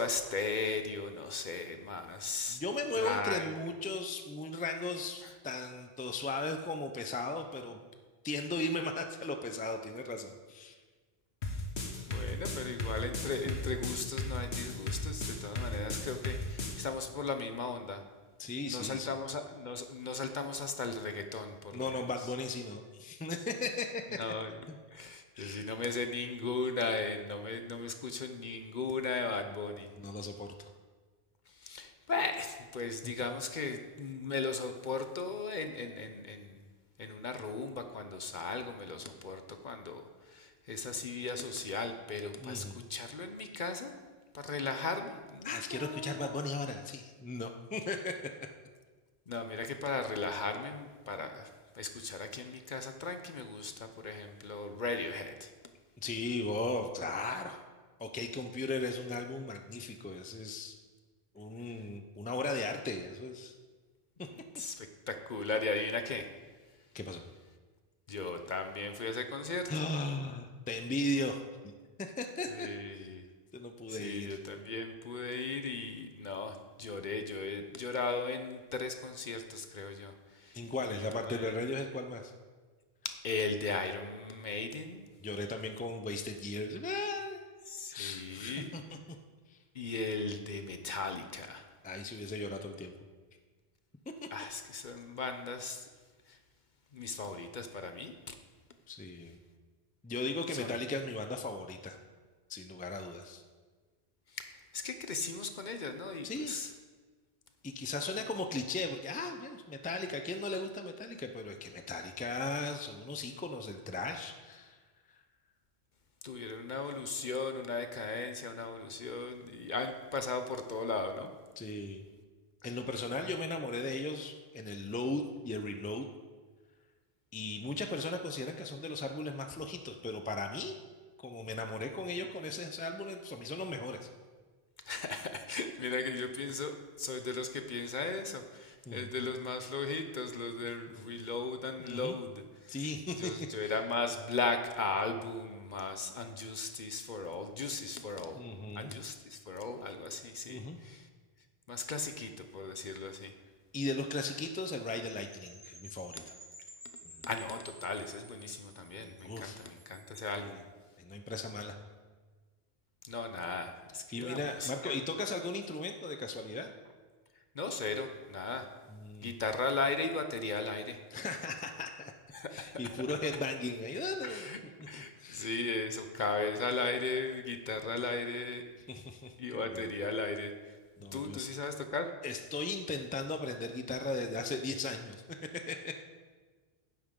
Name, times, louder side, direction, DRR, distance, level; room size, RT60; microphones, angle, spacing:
voice 1, 0.0-2.6 2.9-3.5 5.2-5.3 12.1-18.0 18.7-22.0 24.2-24.5 24.9-29.9 31.6-36.6 37.0-44.0 44.3-46.4 49.3-55.5 64.5-66.3 68.1-69.7 72.5-73.2 73.9-80.6 80.9-81.5 83.0-85.0 87.7-88.7 89.7-91.7 94.3-95.9 96.3-96.4 96.9-98.4 100.5-100.8 104.3-104.5 104.7-106.7 116.2-121.3 134.9-148.4 148.8-151.1 151.7-153.3 157.2-160.6 163.0-164.9 167.5-168.7 169.2-171.0 172.3-172.8 174.2-178.6 179.4-180.5 181.1-182.1, left 4 dB, 50° left, 7 dB, 0.8 m, -37 dB
voice 2, 2.5-7.8 8.2-10.8 18.4-19.1 21.7-24.2 25.4-25.7 30.0-30.7 33.0-33.1 33.5-33.6 42.4-42.8 45.4-48.1 56.0-57.6 58.0-60.7 61.3-63.5 64.2-64.3 66.9-67.2 69.6-71.4 72.0-72.7 73.0-73.1 73.5-74.4 80.5-82.3 85.2-87.4 87.9-89.0 89.5-89.6 91.8-92.9 94.4-94.5 98.9-99.4 100.0-102.0 102.5-103.4 106.2-106.5 107.6-114.8 121.6-122.0 122.6-126.1 127.3-130.7 131.2-134.1 138.9-139.1 141.8-142.2 142.7-143.8 148.3-148.9 150.5-150.8 153.7-156.3 159.0-159.7 160.3-160.5 161.0-161.7 164.1-166.7 168.9-169.3 171.1-172.1 172.5-174.5 174.8-174.9 175.2-175.6 178.9-179.9 181.0-181.5 182.2-185.2 185.7-186.1, left 2 dB, 10° left, 6 dB, 0.4 m, -37 dB
sound 1, 11.4-16.8, left 3 dB, 75° left, 1.5 m, -35 dB
sound 2, 155.1-160.4, equal, 30° right, 2.4 m, -53 dB
10.5 x 10.0 x 3.7 m, 1.4 s
omnidirectional pair, 1.1 m